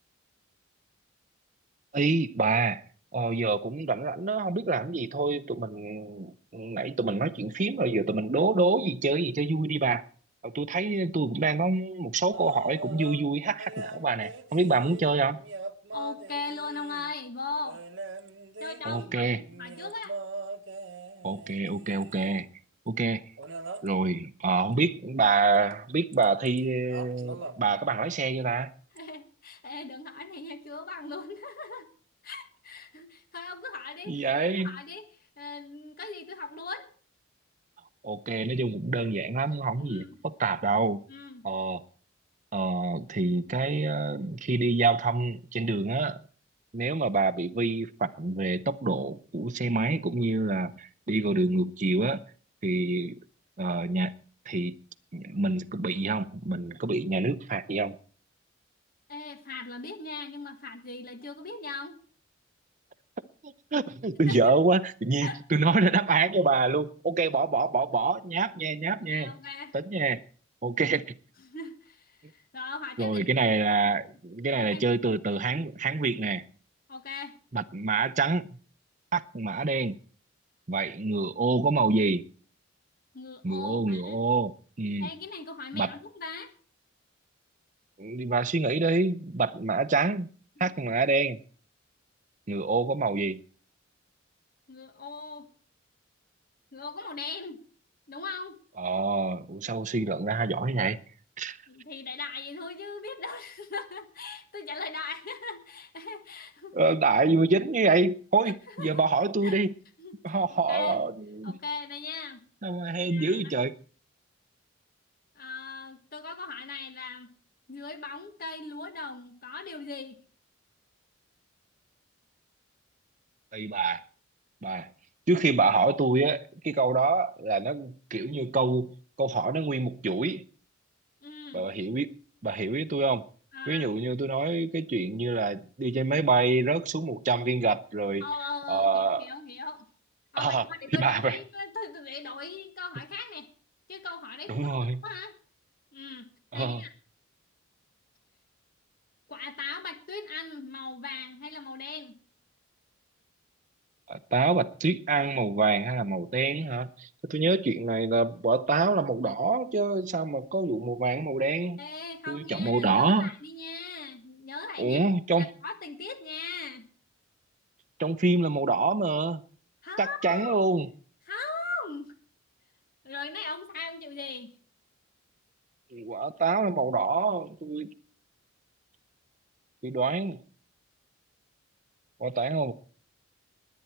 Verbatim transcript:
Ý bà, ờ, giờ cũng rảnh rảnh đó, không biết làm cái gì, thôi tụi mình nãy tụi mình nói chuyện phím rồi, giờ tụi mình đố đố gì chơi gì cho vui đi bà. Ờ, tôi thấy tôi cũng đang có một số câu hỏi cũng vui vui hắc hắc não bà nè, không biết bà muốn chơi không? Ok luôn ông ơi, vô chơi trong Ok, bài trước á. ok, ok, ok, ok. Rồi, ờ, không biết bà biết bà thi ờ, bà có bằng lái xe chưa ta? Ê, đừng hỏi này nha, chưa bằng luôn. Thôi ông cứ hỏi đi, Gì ông cứ vậy? hỏi đi. Ờ, có gì tôi học luôn. Ok, nói chung cũng đơn giản lắm, không có gì Ừ. phức tạp đâu. Ừ. Ờ, ờ, thì cái ờ, khi đi giao thông trên đường á, nếu mà bà bị vi phạm về tốc độ của xe máy cũng như là đi vào đường ngược chiều á, thì ờ, nhà thì mình có bị gì không? Mình có bị nhà nước phạt gì không? Ê, phạt là biết nha, nhưng mà phạt gì là chưa có biết nha ông. Tôi dở quá, tự nhiên tôi nói ra đáp án cho bà luôn. Ok, bỏ bỏ bỏ bỏ, nháp nha, nháp Ok, nha, ok. tính nha. Ok. Rồi ông hỏi tiếp Rồi cái đi. này là cái này là chơi từ từ Hán Hán Việt nè. Ok. Bạch mã trắng, hắc mã đen, vậy ngựa ô có màu gì? Ngựa Ngựa ô ô, ngựa hả? ô. Ừ. Ê, cái này câu hỏi mẹo Bạch, đúng không ta? đi vào suy nghĩ đi. Bạch mã trắng, hắc mã đen, ngựa ô có màu gì? Ngựa ô. Ngựa ô có màu đen, đúng không? Ờ, ủa sao suy luận ra giỏi thế này? Thì đại đại vậy thôi chứ biết đâu. Tôi trả lời đại. Ờ, đại gì mà dính như vậy? Thôi giờ bà hỏi tôi đi. Họ, Ok. họ Ok, đây nha. sao mà hên dữ vậy trời. À, tôi có câu hỏi này là dưới bóng cây lúa đồng có điều gì? Đây bà, bà trước khi bà hỏi tôi á, cái câu đó là nó kiểu như câu câu hỏi nó nguyên một chuỗi. bà, bà Ừ. hiểu biết bà hiểu ý tôi không? Ví À. dụ như tôi nói cái chuyện như là đi trên máy bay rớt xuống một trăm viên gạch rồi. Ờ, ờ, ờ, hiểu ờ, hiểu hiểu. Ờ vậy thôi à, để thì tôi bà phải. đổi, tôi, tôi để đổi câu hỏi khác nè, chứ câu hỏi đấy Đúng phức tạp rồi. quá hả? Ừ. Đây Ờ, nha. Quả táo bạch tuyết ăn màu vàng hay là màu đen? táo bạch tuyết ăn màu vàng hay là màu đen hả? Tôi nhớ chuyện này là quả táo là màu đỏ chứ sao mà có vụ màu vàng màu đen. Ê Tôi không chọn nha, màu nhớ đỏ. lại đi nha, nhớ lại nha, Ủa, trong là có tình tiết nha. trong phim là màu đỏ mà, chắc Không, chắn luôn. không. Rồi nay ông sai ông chịu gì? Quả táo là màu đỏ. Tôi tôi đoán quả táo không.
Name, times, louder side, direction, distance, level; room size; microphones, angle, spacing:
voice 1, 1.9-2.8 3.1-10.0 10.4-15.4 18.8-19.4 21.2-22.5 22.9-23.2 23.8-28.7 34.1-34.8 38.0-41.0 41.4-41.8 42.5-46.2 46.7-52.2 52.6-53.2 53.6-54.1 54.5-54.8 55.1-58.0 63.4-69.3 69.7-70.2 70.6-71.0 73.0-76.4 77.5-78.4 79.1-80.0 80.7-82.2 83.4-84.5 84.8-85.1 85.7-85.9 88.0-90.3 90.6-91.4 92.5-93.4 98.8-101.0 101.4-101.6 106.7-109.7 110.2-111.5 112.6-113.7 123.5-124.0 124.6-124.9 125.3-128.9 129.2-130.4 131.5-132.1 132.4-133.2 133.7-138.2 138.7-139.2 140.4-140.6 140.9-141.4 144.5-145.0 146.5-146.8 154.1-161.8 162.3-163.3 164.8-165.5 168.0-169.4 170.0-170.9 175.9-177.9 179.8-180.4 182.2-182.7, right 3 dB, 40° right, 0.6 m, -26 dB
sound 1, 12.3-13.2 13.6-17.1 17.6-22.5 23.4-23.9 25.7-25.8 26.1-26.6 26.8-27.6 29.0-29.1, right 3 dB, 70° right, 0.9 m, -40 dB
voice 2, 15.9-17.8 18.6-20.1 28.9-31.9 32.2-35.1 35.4-36.9 39.0-39.1 39.8-40.2 41.1-41.5 59.1-62.0 64.2-64.6 65.2-65.4 69.0-69.7 71.4-73.3 73.8-73.9 74.6-74.9 76.9-77.4 83.1-84.2 85.0-86.5 90.0-90.1 90.6-90.7 94.7-95.5 96.7-97.6 98.1-98.6 101.7-106.7 108.7-109.0 109.4-109.6 110.0-110.4 110.7-111.0 111.4-112.4 113.0-113.6 115.3-117.3 117.7-120.2 131.2-131.6 133.5-133.9 138.2-139.9 140.3-143.5 143.9-144.7 145.0-145.3 145.9-146.3 146.5-146.9 149.3-152.2 161.8-165.0 165.4-166.9 169.8-170.7 171.3-172.1 173.0-174.5, left 4 dB, 50° left, 1.5 m, -39 dB
20.5 x 9.2 x 4.4 m
head